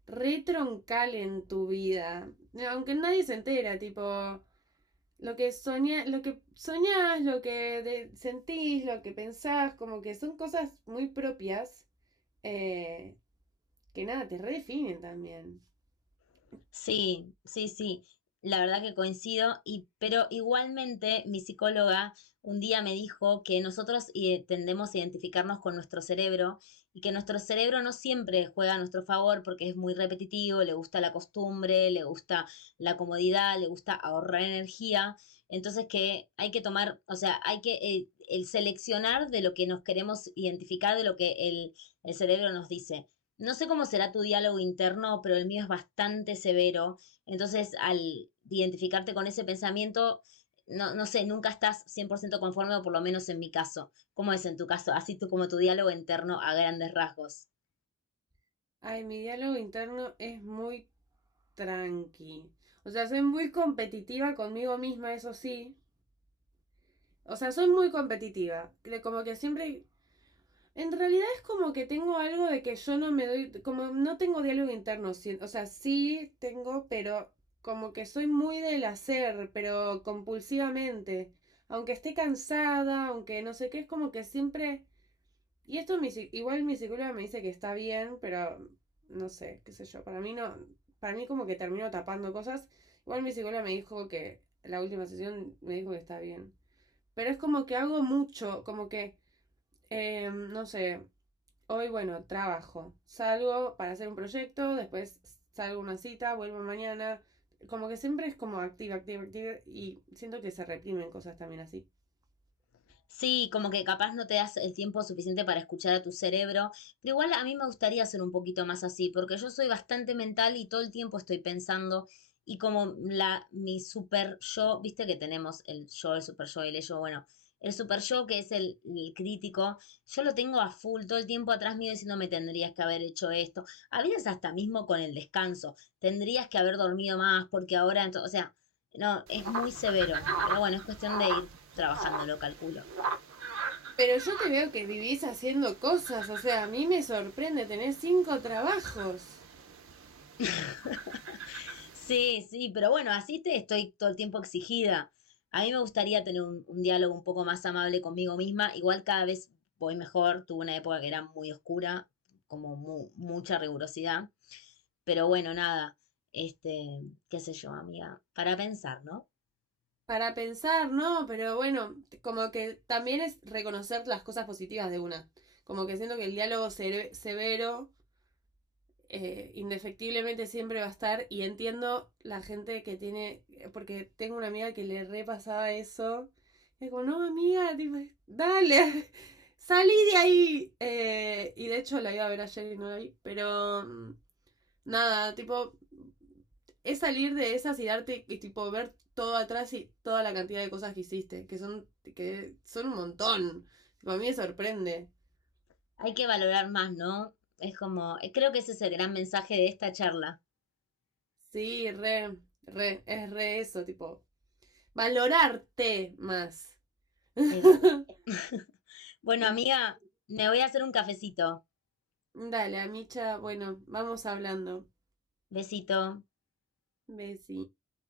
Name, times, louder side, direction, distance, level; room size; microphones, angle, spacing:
voice 1, 0.1-4.4 5.2-11.7 12.4-13.1 13.9-15.6 58.8-60.8 61.6-62.5 62.9-65.7 67.3-69.8 70.8-77.3 77.6-81.3 81.7-84.8 85.7-88.7 89.1-90.7 91.0-92.6 93.1-94.4 94.6-96.5 97.2-99.1 99.9-101.0 101.7-105.1 105.6-107.2 107.7-111.8 144.0-149.4 170.1-175.2 175.7-177.8 179.1-186.3 186.8-194.1 194.9-195.7 196.0-196.1 196.8-198.9 199.2-201.8 202.2-203.6 204.0-205.1 211.5-212.4 212.7-214.2 215.0-216.6 217.4-218.0 219.4-219.6 222.3-224.8 227.1-227.6, right 3 dB, 20° right, 0.5 m, -32 dB
voice 2, 16.7-18.0 18.4-22.1 22.4-26.6 27.0-35.2 35.5-43.0 43.4-47.0 47.3-48.3 48.5-50.2 50.7-53.9 54.2-57.3 113.2-122.1 122.5-127.2 127.6-129.8 130.1-135.7 136.0-138.5 138.9-141.5 141.8-142.8 150.4-155.1 155.5-159.4 159.8-162.0 162.5-164.6 165.1-165.9 166.3-169.2 206.0-207.3 207.6-210.4 217.5-217.7 218.3-218.6 218.9-220.0 220.3-221.6 225.5-226.2, left 7 dB, 70° left, 0.3 m, -31 dB
Croaking Frogs, 139.3-152.3, right 4 dB, 65° right, 0.5 m, -39 dB
3.8 x 2.3 x 2.4 m
head